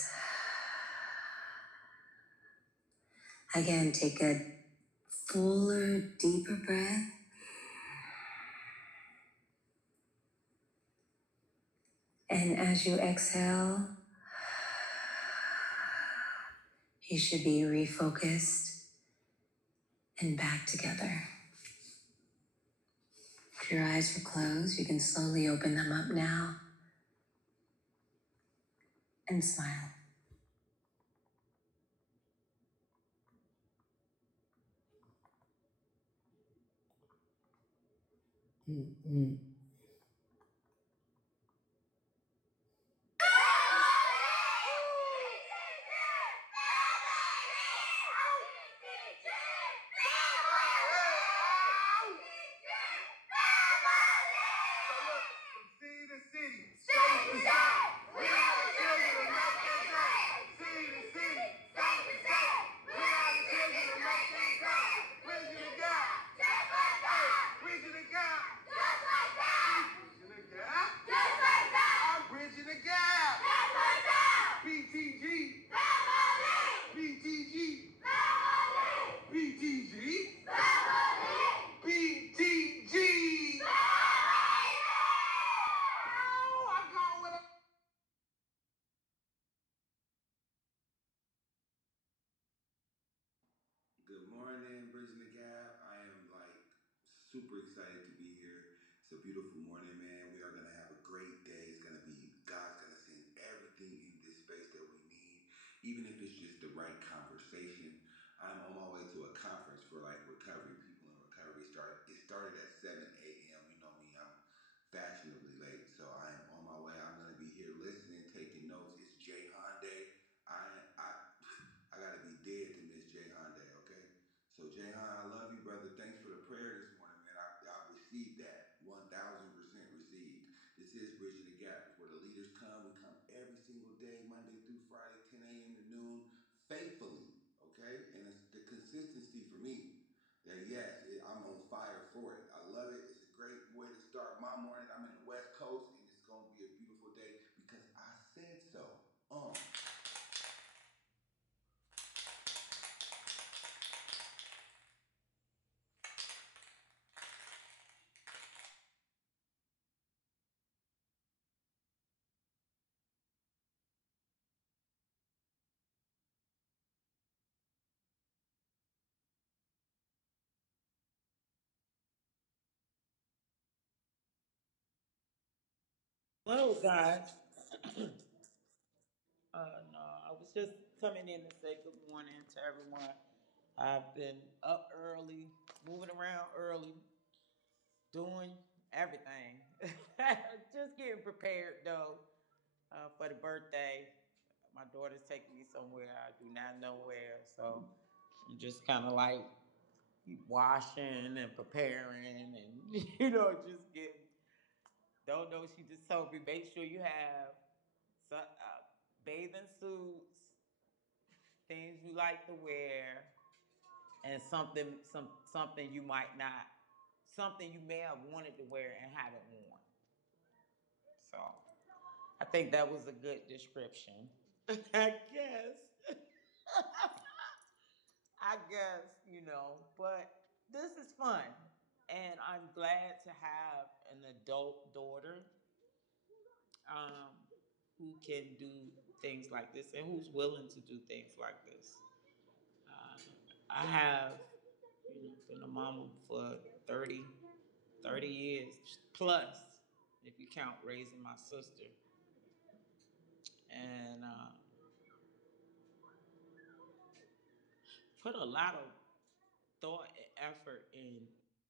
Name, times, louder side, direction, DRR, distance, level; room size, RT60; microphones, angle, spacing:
voice 1, 0.0-2.0 3.2-4.4 5.1-7.0 7.3-9.2 12.3-13.9 14.2-16.5 17.0-18.7 20.2-22.0 23.1-26.6 29.3-29.9 38.7-39.4 43.2-87.4, left 1 dB, 5° left, 4 dB, 0.3 m, -34 dB
voice 2, 94.0-96.6 97.0-124.1 124.5-139.9 140.2-149.0 149.3-149.7, right 1 dB, 35° right, 0 dB, 1.6 m, -54 dB
sound 1, 149.5-150.9 151.9-154.9 156.0-158.7, right 2 dB, 15° right, 1.0 m, -48 dB
voice 3, 176.5-177.2 177.8-178.1 179.5-183.2 183.8-185.5 185.8-187.0 188.1-188.6 188.9-192.2 192.9-194.1 194.7-199.5 200.3-204.2 205.3-207.5 208.3-208.8 209.3-210.2 211.7-213.3 213.8-216.7 216.9-217.1 217.3-219.8 221.3-224.3 224.7-225.8 226.0-226.2 226.7-227.6 228.4-230.3 230.7-231.7 232.1-235.5 236.3-236.5 236.9-237.4 238.0-238.9 239.2-242.1 242.9-244.5 244.8-249.6 250.2-251.9 252.6-252.8 253.3-257.3 257.9-258.9 259.8-261.3, right 6 dB, 70° right, 14 dB, 0.4 m, -41 dB
9.6 x 4.8 x 4.3 m, 0.69 s
head